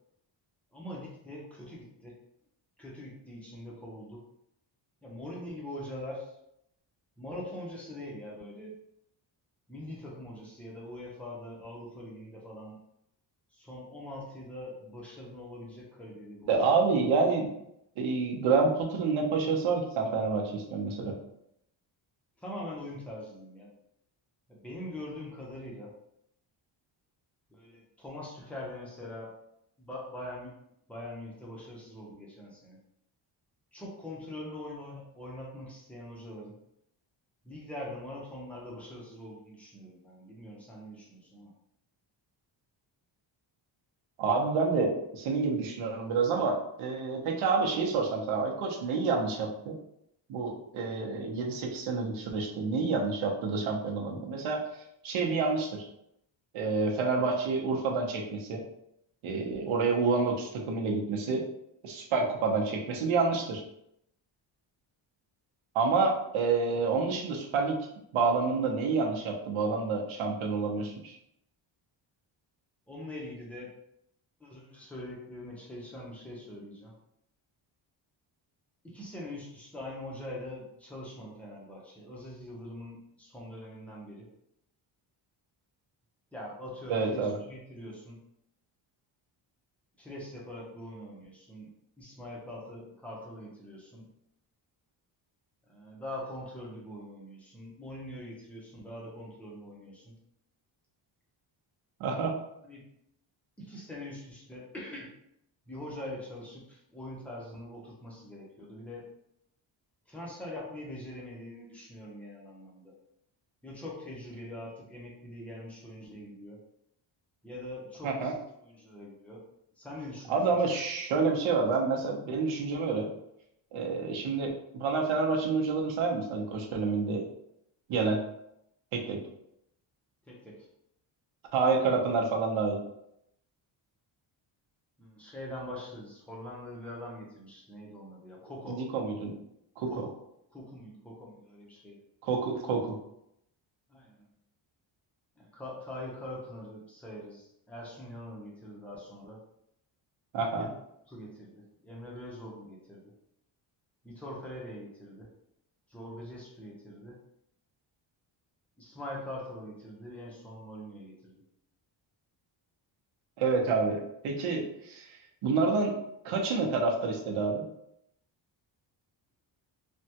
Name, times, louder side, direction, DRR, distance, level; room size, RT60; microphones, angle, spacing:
voice 1, 0.7-2.2 2.8-4.2 5.0-6.3 7.2-8.7 9.7-12.8 13.5-16.8 22.4-23.7 24.5-25.9 27.5-29.3 29.8-30.5 30.9-32.8 33.7-36.5 37.4-41.5 59.7-59.8 72.9-73.7 74.4-76.9 78.8-84.2 86.3-88.2 90.0-91.7 92.0-94.1 95.7-100.1 102.6-102.8 103.6-105.1 105.7-109.1 110.1-112.9 113.6-116.6 117.4-118.4 118.6-119.4 119.8-120.4 130.3-130.7 135.0-138.8 139.9-140.1 140.5-142.0 143.9-144.2 145.4-149.4 150.6-150.7 151.1-153.1 154.0-155.3 155.9-157.2 158.8-161.3, left 1 dB, 5° left, -4 dB, 0.5 m, -43 dB
voice 2, 16.5-17.5 18.0-21.2 44.2-49.8 50.3-54.7 55.0-55.8 56.5-58.6 59.2-61.4 61.8-63.6 65.7-67.8 68.1-71.2 86.9-87.4 102.0-102.3 118.0-118.3 120.3-123.1 123.7-127.3 127.9-128.2 128.9-129.2 131.5-132.8 138.7-139.4 139.8-139.9 142.2-143.0 150.3-150.7 163.4-165.2 165.4-165.9 166.2-167.6, right 4 dB, 80° right, 1 dB, 0.8 m, -28 dB
3.3 x 2.2 x 2.8 m, 0.77 s
wide cardioid pair, 175°, 47 cm